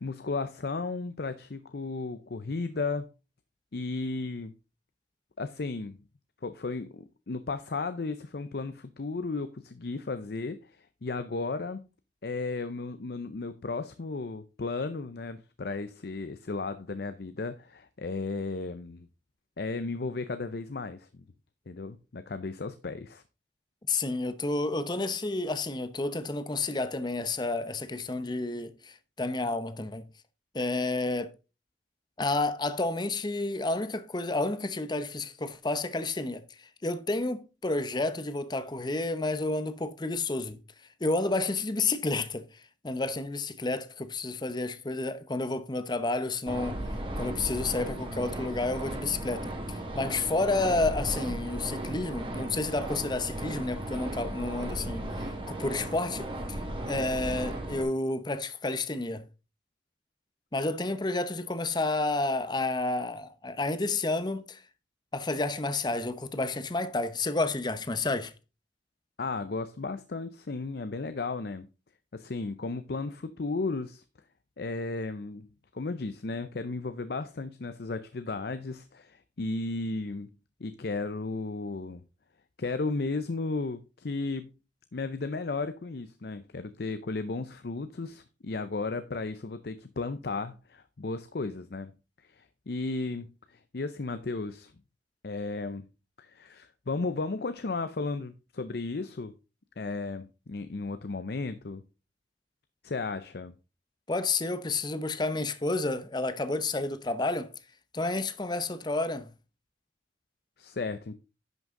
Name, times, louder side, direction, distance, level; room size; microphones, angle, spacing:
voice 1, 0.0-3.1 3.7-4.5 5.4-6.0 6.4-11.9 12.2-19.1 19.6-21.2 21.7-23.2 69.2-71.7 72.1-74.0 74.6-75.5 75.7-80.3 80.6-82.0 82.6-84.5 84.9-91.9 92.2-94.7 95.2-95.9 96.2-99.3 99.8-101.8 102.8-103.5 110.6-111.2, left 3 dB, 60° left, 0.6 m, -34 dB
voice 2, 23.9-30.0 30.5-31.3 32.2-40.6 41.0-42.5 42.8-46.8 47.2-59.3 60.5-64.6 65.1-68.3 104.1-107.5 107.9-109.3, left 2 dB, 25° left, 0.7 m, -30 dB
sound 1, 46.5-57.8, right 1 dB, 30° right, 1.8 m, -36 dB
10.5 x 6.1 x 3.7 m
head